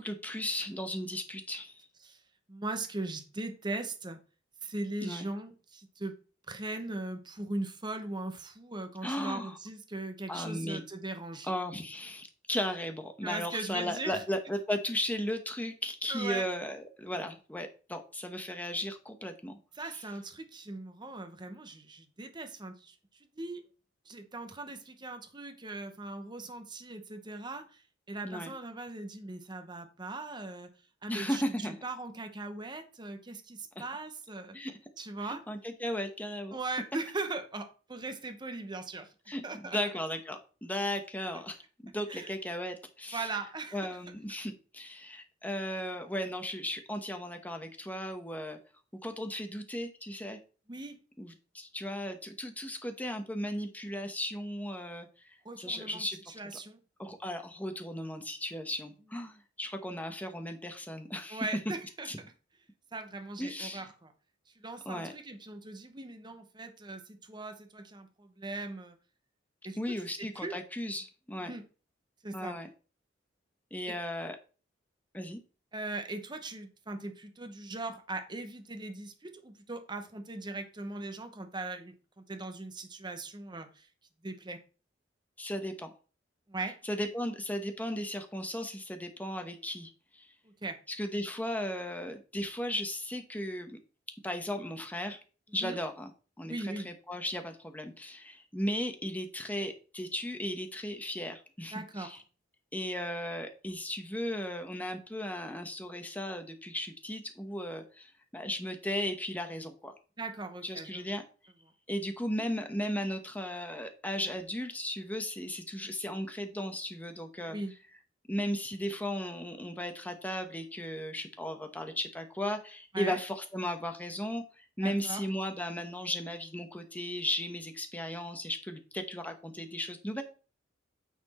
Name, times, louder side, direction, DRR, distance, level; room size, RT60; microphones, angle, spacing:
voice 1, 0.0-1.8 5.0-5.3 9.0-9.6 10.3-10.8 11.5-19.6 19.9-20.0 28.2-28.5 31.1-31.7 33.8-33.9 34.5-34.8 35.2-36.6 39.3-43.3 43.7-48.6 49.0-50.4 51.2-56.4 57.0-61.5 62.0-62.2 63.4-63.9 64.9-65.1 69.8-71.5 72.3-72.7 73.7-74.4 75.1-75.4 85.4-85.9 86.8-90.3 90.9-93.8 94.2-95.2 95.5-96.1 96.4-102.2 102.7-109.9 110.6-111.2 111.9-117.6 118.3-130.2, left 1 dB, 10° left, 5 dB, 1.0 m, -36 dB
voice 2, 2.5-4.2 4.6-6.1 6.5-11.5 13.2-14.2 16.1-16.5 19.8-23.0 23.3-23.6 24.1-30.7 31.0-34.6 35.0-35.4 36.5-39.1 39.4-39.8 42.1-42.3 43.1-43.8 50.7-51.0 55.4-56.1 56.3-56.8 61.3-62.1 62.9-64.1 64.6-69.0 69.6-70.6 71.4-71.6 72.2-72.6 73.9-74.0 75.7-83.9 84.2-84.6 86.5-86.8 90.4-90.8 95.6-95.8 96.4-96.9 101.7-102.1 110.2-111.0 117.5-117.7 122.9-123.2 124.8-125.2, right 2 dB, 25° right, 7 dB, 0.9 m, -39 dB
9.2 x 4.2 x 4.2 m, 0.36 s
head